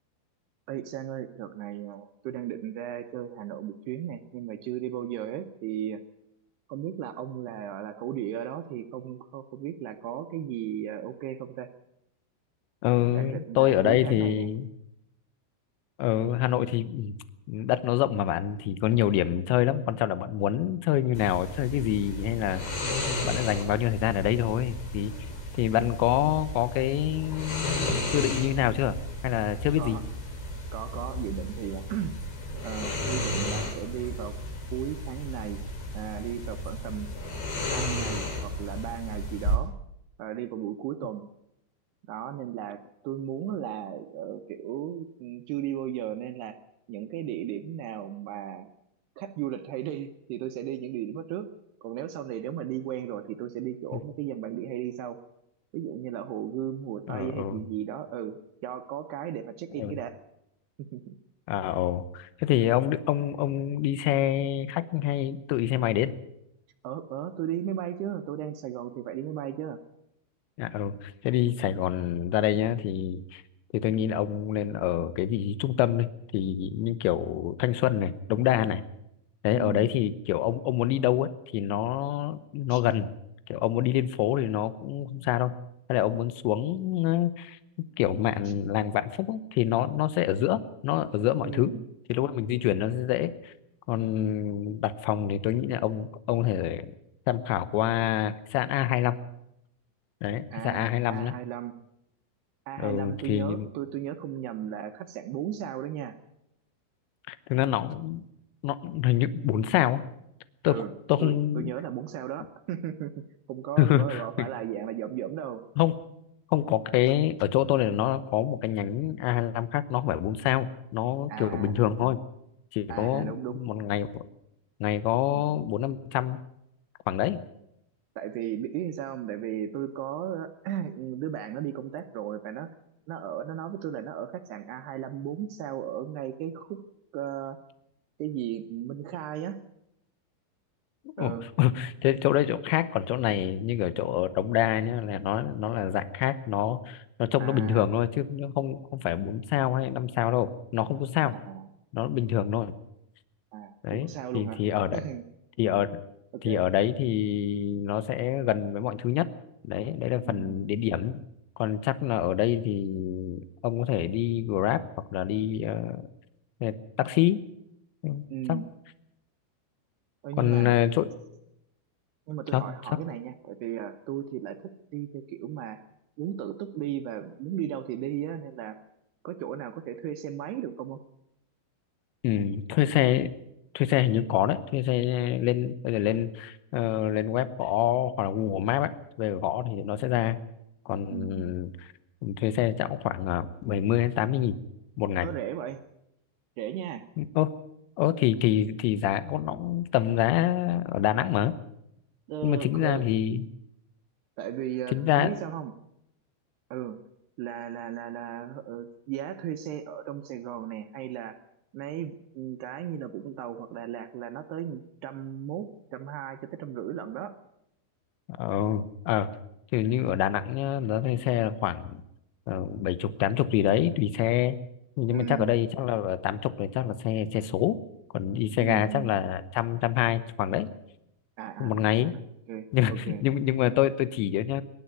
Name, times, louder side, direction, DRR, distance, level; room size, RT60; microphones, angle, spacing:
voice 1, 0.7-6.0 6.7-11.7 13.1-14.5 29.8-30.0 30.7-32.1 32.6-34.4 34.7-35.6 35.9-37.1 37.7-39.7 40.2-41.3 42.1-46.6 46.9-48.7 49.2-51.5 51.8-55.2 55.7-60.2 60.9-61.2 66.8-69.8 79.5-79.9 82.7-82.8 91.4-91.8 100.5-101.7 102.7-106.2 110.6-110.9 111.2-113.1 113.5-115.6 121.3-122.1 122.9-123.6 128.2-132.7 133.1-136.8 137.1-137.6 138.2-139.6 141.2-141.4 147.4-147.9 151.3-151.7 153.5-154.6 154.9-155.2 156.3-156.6 160.3-160.6 168.3-168.7 170.2-170.7 172.3-175.8 176.2-178.8 179.2-181.0 191.1-191.5 195.2-195.8 196.6-197.1 202.3-203.0 204.4-205.7 206.7-207.0 207.4-211.4 211.7-217.4 225.1-225.6 228.6-229.1 231.4-232.1 232.5-233.2, right 11 dB, 85° right, 8 dB, 2.3 m, -35 dB
voice 2, 12.8-14.7 16.0-17.2 17.5-22.8 23.2-25.1 25.6-29.0 29.2-30.0 57.1-57.6 59.8-59.9 61.5-66.2 70.6-73.4 73.7-78.8 79.4-83.1 83.5-85.5 85.9-91.7 92.1-93.5 93.9-96.9 97.3-99.2 100.2-101.3 102.8-103.7 107.3-108.2 108.6-110.0 110.6-110.8 111.1-111.7 113.8-114.5 115.8-116.0 116.5-122.2 122.7-124.2 124.8-126.4 127.1-127.4 141.2-151.4 151.9-152.7 153.8-154.1 154.3-155.0 155.6-156.0 156.4-159.3 159.6-161.2 161.6-166.0 166.6-167.4 168.0-168.6 170.4-171.1 172.5-172.6 182.2-183.3 183.7-188.9 189.2-190.4 190.9-191.7 192.2-194.6 195.0-195.3 197.2-197.5 198.0-201.5 202.4-203.4 204.9-205.4 218.4-219.3 219.7-222.0 222.5-224.6 225.0-227.8 228.1-230.7 231.6-232.1 232.7-234.6, left 12 dB, 75° left, 14 dB, 2.8 m, -26 dB
sound 1, 21.1-39.6, left 1 dB, 50° left, 6.1 m, -33 dB
23.0 x 12.0 x 9.5 m, 0.80 s
omnidirectional pair, 6.0 m